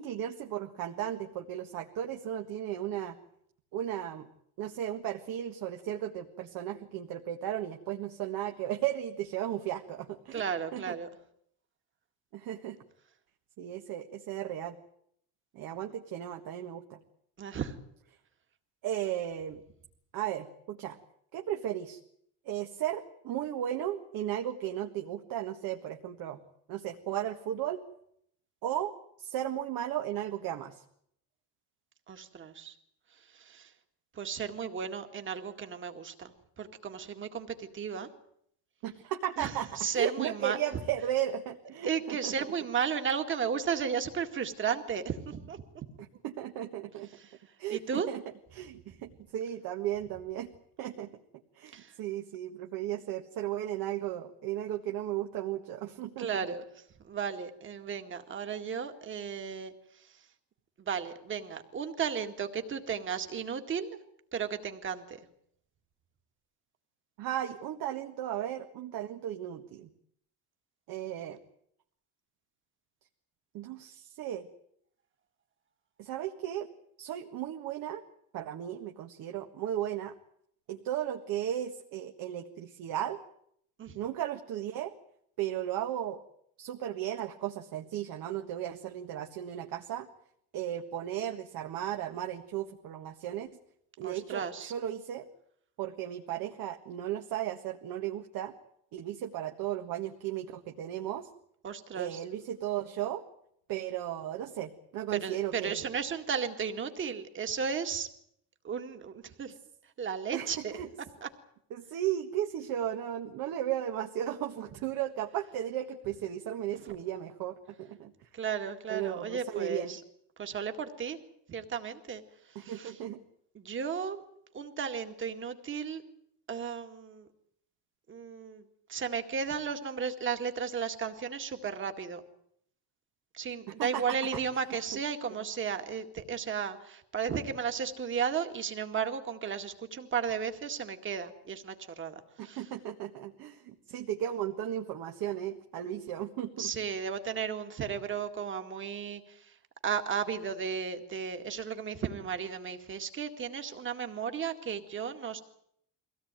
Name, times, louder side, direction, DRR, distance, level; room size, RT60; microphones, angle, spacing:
voice 1, 0.0-3.2 3.7-4.3 4.6-10.4 10.7-10.9 12.3-12.8 13.6-14.8 15.5-17.0 18.8-19.6 20.1-21.0 21.3-22.0 22.5-26.4 26.7-27.8 28.6-28.9 29.2-30.8 38.8-39.7 39.9-42.3 46.2-47.1 47.6-48.2 48.5-50.5 50.8-51.1 51.6-56.3 67.2-69.9 70.9-71.4 73.5-74.5 76.0-76.7 77.0-78.0 78.3-80.1 80.7-83.2 83.9-84.9 85.4-86.2 86.6-90.1 90.5-93.5 94.0-95.3 95.8-98.5 98.9-101.3 101.9-103.2 103.7-105.8 110.3-110.9 111.7-118.1 118.9-120.0 122.6-123.2 133.8-134.2 142.4-146.7, right 11 dB, 65° right, 4 dB, 1.7 m, -35 dB
voice 2, 10.3-11.1 17.4-17.8 32.1-32.7 33.3-33.7 34.1-38.1 39.4-40.6 41.8-45.9 47.1-47.4 47.7-48.1 51.7-51.9 56.2-56.6 57.0-59.7 60.8-64.0 64.3-65.2 83.8-84.0 94.0-94.7 101.6-102.2 105.1-108.1 108.6-109.5 110.0-110.8 111.2-111.3 118.3-120.0 120.4-121.2 121.5-122.2 122.5-123.0 123.6-124.2 124.5-126.0 126.5-127.3 128.1-132.2 133.3-142.6 146.6-149.5 149.8-155.4, right 7 dB, 30° right, 7 dB, 2.1 m, -34 dB
23.5 x 17.0 x 9.1 m, 0.70 s
cardioid pair, 170°, 37 cm